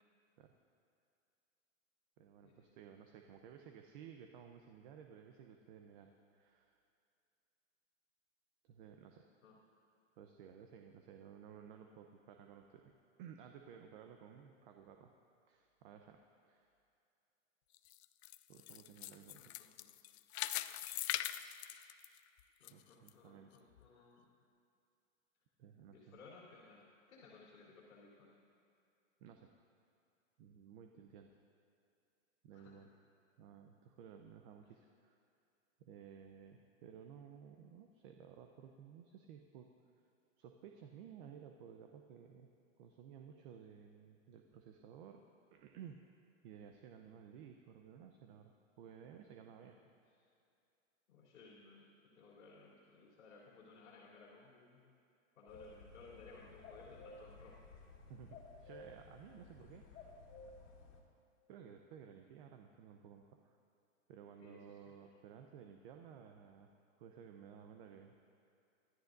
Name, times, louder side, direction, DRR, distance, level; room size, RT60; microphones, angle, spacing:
voice 1, 2.2-6.8 8.6-9.3 10.2-15.1 15.5-16.2 16.5-16.7 18.5-19.5 22.7-23.6 25.6-26.2 29.2-29.5 30.4-31.4 32.4-32.9 33.4-35.2 35.8-40.0 40.4-42.5 42.8-46.1 46.4-49.8 58.1-60.1 61.5-63.6 64.1-68.2, right 8 dB, 40° right, 4 dB, 0.8 m, -56 dB
sound 1, 17.7-22.7 23.1-23.2 23.8-23.9, left 13 dB, 55° left, 0.5 m, -42 dB
voice 2, 19.3-19.9 22.6-24.2 25.9-28.4 32.5-32.9 51.1-54.9 55.4-57.6 64.4-65.0, left 4 dB, 90° left, -7 dB, 3.6 m, -59 dB
sound 2, 55.5-61.0, left 3 dB, 70° left, 2.6 m, -55 dB
24.0 x 13.0 x 2.7 m, 2.6 s
hypercardioid pair, 150°, 40 cm